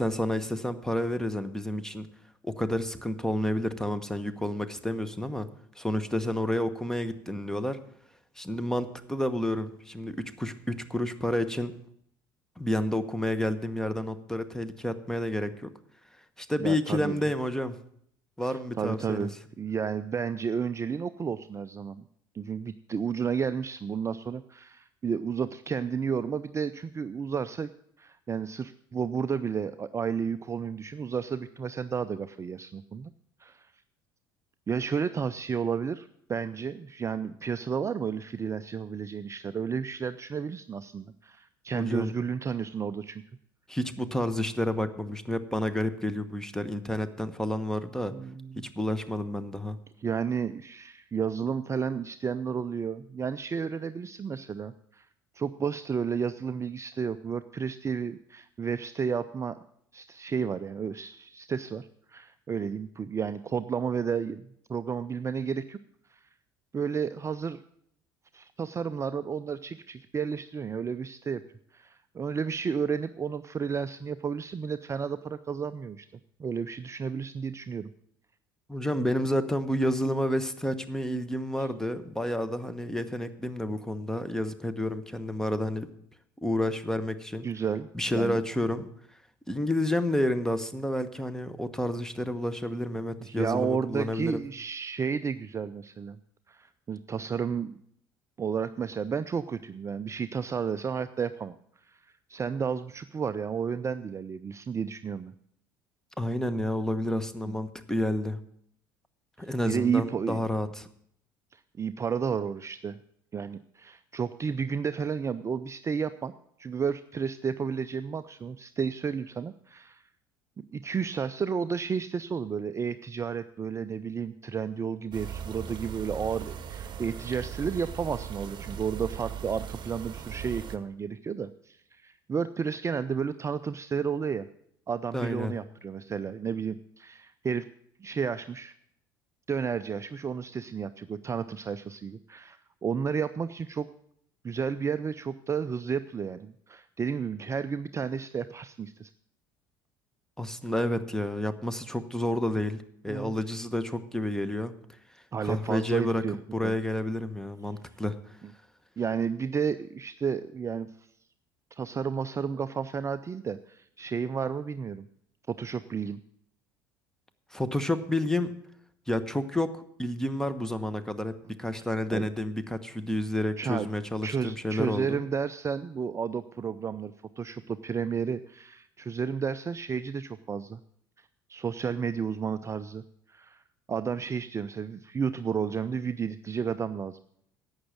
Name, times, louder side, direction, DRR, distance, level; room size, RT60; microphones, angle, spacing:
voice 1, 0.0-2.1 2.4-5.5 5.8-7.8 8.4-11.7 12.6-15.7 16.4-17.8 18.4-19.3 41.7-42.1 43.7-48.1 48.6-49.8 78.7-85.9 86.4-87.5 87.9-88.9 89.5-94.4 106.2-108.4 109.4-110.9 135.1-135.5 150.4-154.7 155.4-156.2 156.5-158.2 167.5-168.5 169.1-175.2, left 1 dB, 5° left, 12 dB, 1.0 m, -30 dB
voice 2, 16.6-17.2 18.4-22.0 22.3-27.7 28.0-33.1 33.4-33.7 34.7-43.2 48.1-48.7 50.0-55.1 55.3-59.6 59.9-65.8 66.1-66.2 66.7-67.6 68.3-71.4 71.7-76.1 76.4-77.9 81.6-81.7 87.4-88.4 93.2-96.2 96.5-97.8 98.4-101.6 101.8-105.3 107.5-107.6 109.6-110.4 111.5-113.0 113.3-116.3 116.6-120.0 120.7-134.5 134.9-137.7 138.0-138.7 139.5-143.9 144.4-149.1 153.1-153.3 155.3-156.7 159.0-161.1 161.8-165.1 165.5-166.2 171.7-171.8 172.1-172.3 173.6-173.9 174.2-180.8 181.5-183.0 183.3-183.6 183.9-187.2, right 6 dB, 25° right, 12 dB, 0.4 m, -32 dB
sound 1, 125.1-130.8, right 8 dB, 40° right, 1.0 m, -39 dB
11.5 x 8.1 x 7.5 m, 0.68 s
hypercardioid pair, 65°, 11 cm